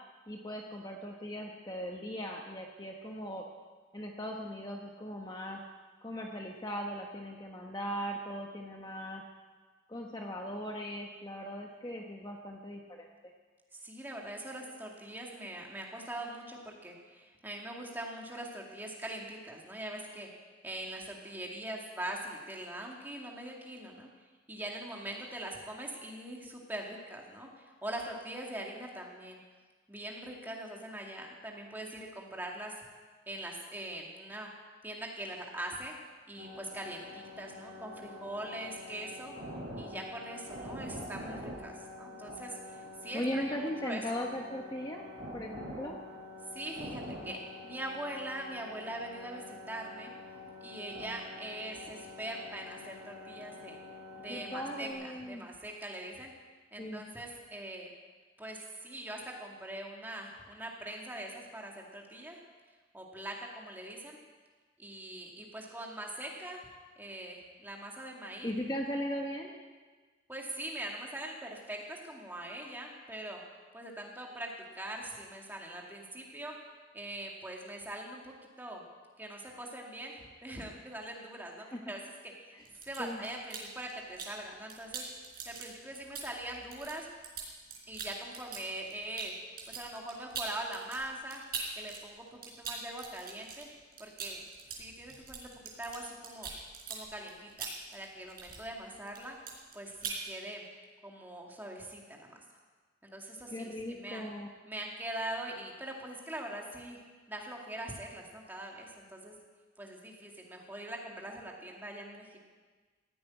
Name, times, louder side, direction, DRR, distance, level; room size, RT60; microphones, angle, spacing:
voice 1, 0.3-3.4 3.9-5.6 6.0-9.2 9.9-13.1 43.1-45.1 45.3-46.0 54.3-55.4 56.8-57.0 68.4-69.5 81.7-81.8 83.0-83.2 103.5-104.5, equal, 20° left, 1 dB, 1.1 m, -38 dB
voice 2, 13.7-20.3 20.6-24.1 24.5-29.4 29.9-32.8 33.3-34.5 34.8-35.9 36.3-39.3 39.8-44.0 46.5-47.4 47.6-50.1 50.6-53.8 54.2-56.3 56.7-57.9 58.4-62.4 62.9-64.2 64.8-66.6 67.0-68.5 70.3-73.4 73.7-76.6 76.9-78.8 79.2-85.0 85.5-87.1 87.9-89.3 89.7-91.4 91.8-93.7 94.0-94.5 94.8-95.5 95.8-96.5 96.9-99.4 99.7-100.6 101.0-102.4 103.0-104.2 104.7-107.0 107.3-109.3 109.8-112.5, right 1 dB, 10° right, -1 dB, 2.2 m, -42 dB
sound 1, 36.4-54.9, left 1 dB, 70° right, 4.9 m, -46 dB
sound 2, 82.6-84.4 84.7-92.0 92.3-98.8 99.1-99.7 100.0-100.2, right 5 dB, 50° right, 4.1 m, -42 dB
16.5 x 8.6 x 9.8 m, 1.4 s
head